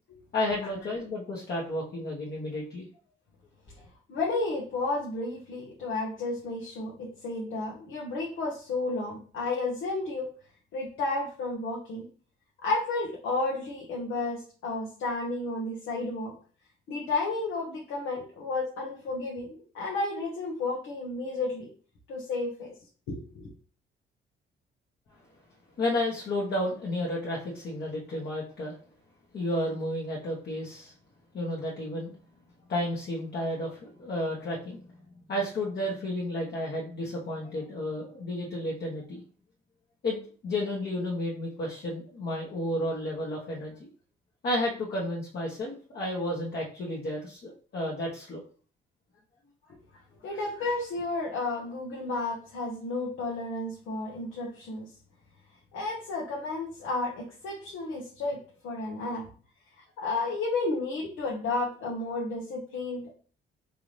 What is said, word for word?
I had no choice but to start walking again immediately. When I paused briefly to adjust my shoe, it said, uh, Your break was so long. I assumed you retired from walking. I felt oddly embarrassed uh, standing on the sidewalk. The timing of the comment was unforgiving, and I resumed walking immediately to save face. When I slowed down near a traffic signal, it remarked, uh, You are moving at a pace, you know, that even time seemed tired of uh, tracking. I stood there feeling like I had disappointed a digital eternity. It genuinely, you know, made me question my overall level of energy. I had to convince myself I wasn't actually there s- uh, that slow. It appears your uh, Google Maps has no tolerance for interruptions. Its uh, comments are exceptionally strict for an app. Uh, you may need to adopt a more disciplined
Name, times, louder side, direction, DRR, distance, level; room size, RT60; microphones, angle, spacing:
voice 1, 0.3-2.8 25.8-28.7 29.3-30.9 31.3-32.1 32.7-34.8 35.3-39.2 40.0-43.7 44.4-48.4, left 1 dB, 55° left, -4 dB, 1.2 m, -32 dB
voice 2, 4.1-10.3 10.7-12.1 12.6-16.3 16.9-21.7 22.1-22.7 23.1-23.5 49.7-49.8 50.2-54.9 55.7-59.2 60.0-63.1, left 3 dB, 85° left, -2 dB, 1.1 m, -32 dB
4.6 x 2.7 x 3.2 m, 0.41 s
cardioid pair, 90°, 20 cm